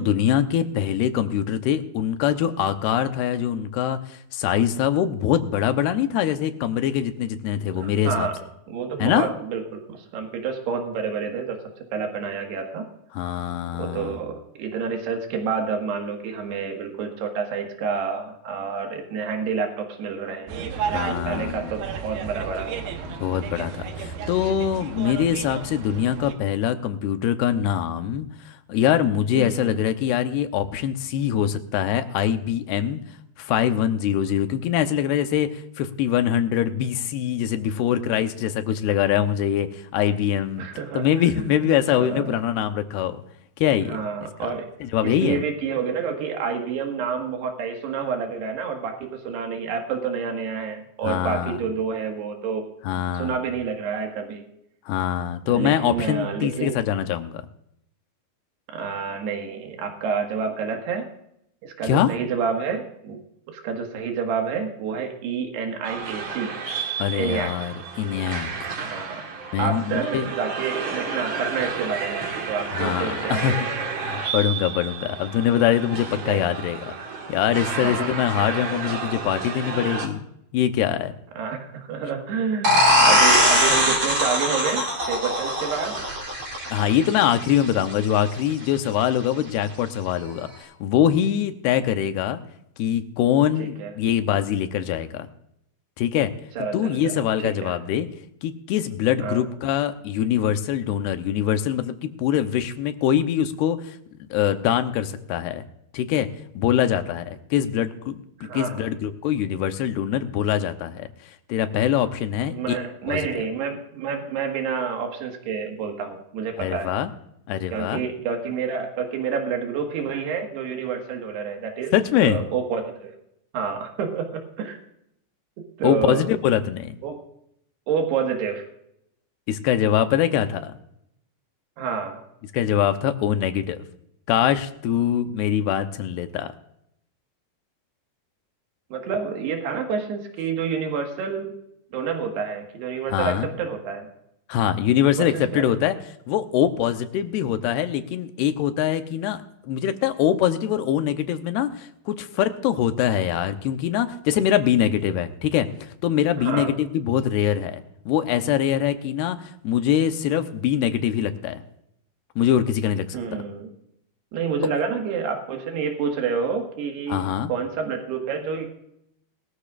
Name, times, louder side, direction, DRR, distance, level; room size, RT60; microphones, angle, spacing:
voice 1, 0.0-8.3 9.0-9.3 13.1-14.2 20.9-21.7 23.1-33.0 33.4-40.7 40.9-43.2 43.6-44.0 44.8-45.4 51.0-51.6 52.8-53.4 54.9-57.3 61.8-62.1 67.0-68.5 69.5-70.3 72.7-73.5 74.0-76.9 77.3-80.2 80.5-81.2 86.7-92.4 92.8-95.3 96.0-96.3 96.7-98.1 98.4-104.0 104.3-105.6 105.9-106.3 106.6-111.1 111.5-112.8 113.1-113.5 116.6-117.1 117.5-118.0 121.9-122.4 125.8-127.0 129.5-130.7 132.5-133.8 134.3-136.5 143.1-143.5 144.5-146.0 146.3-161.6 162.4-163.2 164.6-164.7 167.1-167.5, left 10 dB, 85° left, 8 dB, 2.9 m, -23 dB
voice 2, 7.7-8.3 8.7-11.6 11.9-12.9 13.8-23.1 29.3-29.8 40.6-41.1 41.4-42.4 43.9-44.7 45.0-52.7 53.1-54.4 55.5-56.8 58.7-61.1 61.6-63.2 63.5-66.5 67.2-67.7 68.8-69.3 69.6-73.7 76.3-76.5 77.7-78.1 81.4-86.0 93.6-93.9 96.6-97.8 99.2-99.4 108.4-108.8 112.5-116.9 117.7-121.9 122.2-123.2 123.5-124.8 125.8-126.3 127.0-127.2 127.9-128.7 131.8-132.2 138.9-141.6 141.9-144.1 145.2-145.7 156.4-156.7 163.1-163.7 164.3-168.7, right 6 dB, 90° right, 3 dB, 3.8 m, -29 dB
sound 1, 20.5-26.3, right 7 dB, 70° right, 2.9 m, -33 dB
sound 2, 65.8-80.1, right 5 dB, 55° right, 1.5 m, -31 dB
sound 3, 82.6-88.0, equal, 35° right, 3.5 m, -20 dB
21.0 x 13.5 x 2.5 m, 0.77 s
omnidirectional pair, 4.6 m